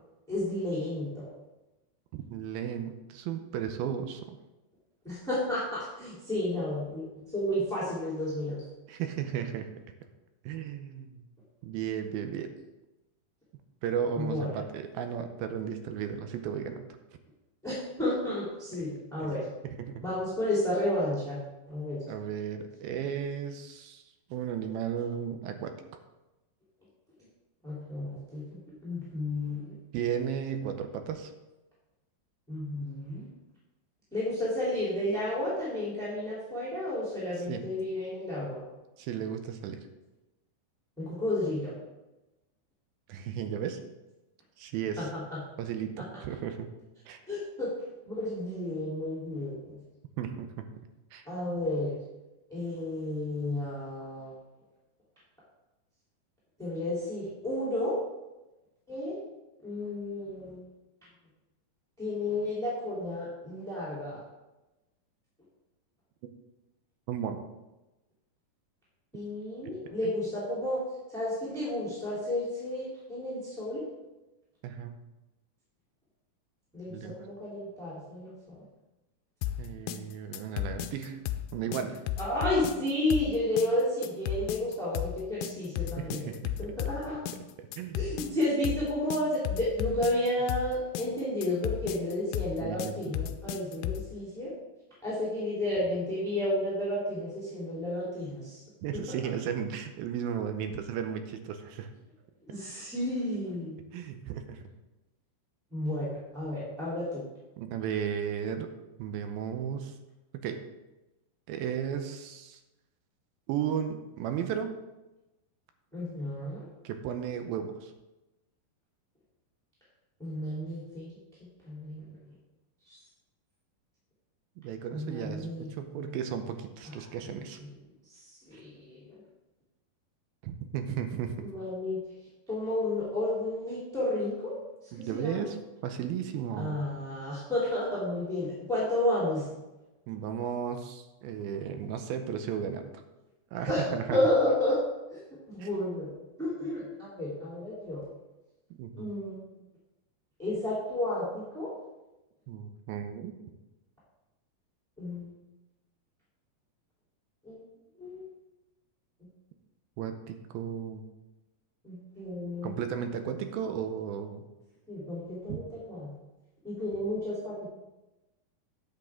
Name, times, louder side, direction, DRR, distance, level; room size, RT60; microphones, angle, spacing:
voice 1, 0.3-1.3 5.0-7.1 7.3-8.6 14.1-14.5 17.6-19.4 20.0-21.4 21.7-22.0 27.6-29.8 32.5-33.2 34.1-38.6 41.0-41.7 45.0-45.1 47.3-47.7 48.0-49.8 51.3-52.0 52.5-54.3 56.6-58.0 58.9-59.2 59.6-60.6 62.0-64.2 69.1-70.8 71.1-73.9 76.7-78.3 82.2-86.3 86.6-87.2 88.0-94.5 95.0-98.6 102.5-103.8 105.7-107.2 115.9-116.6 120.2-121.1 121.6-122.0 122.9-123.0 124.9-125.7 128.2-129.2 131.4-132.0 132.5-134.5 135.0-135.5 136.6-139.5 143.6-143.8 144.1-144.8 145.1-145.2 145.5-146.1 146.4-148.0 148.9-149.4 150.4-151.7 155.0-155.3 157.4-157.6 158.0-158.2 161.8-162.8 164.9-166.1 166.6-167.7, left 1 dB, ahead, -9 dB, 2.6 m, -32 dB
voice 2, 2.1-4.3 8.9-9.7 10.4-11.2 11.6-12.5 13.8-16.9 19.2-20.0 22.1-24.0 24.3-25.8 29.9-31.3 37.5-37.7 39.0-39.9 43.1-43.8 44.6-45.1 45.6-46.7 47.1-47.2 50.2-50.7 51.1-51.3 66.2-66.3 67.1-67.4 74.6-74.9 76.9-77.3 79.6-82.0 86.0-86.5 87.6-88.1 92.6-93.2 98.8-101.9 103.9-104.7 107.6-108.7 109.0-110.0 110.3-110.7 111.5-112.6 113.5-114.8 116.8-117.9 124.6-127.6 130.4-131.5 134.9-135.6 135.8-136.8 140.1-143.0 143.5-144.2 145.6-145.7 148.8-149.1 152.5-153.3 160.0-161.0 162.6-164.4 165.5-165.6, right 8 dB, 80° right, 7 dB, 2.4 m, -35 dB
sound 1, 79.4-94.1, left 12 dB, 80° left, 2.1 m, -34 dB
10.0 x 8.3 x 3.7 m, 1.0 s
omnidirectional pair, 4.5 m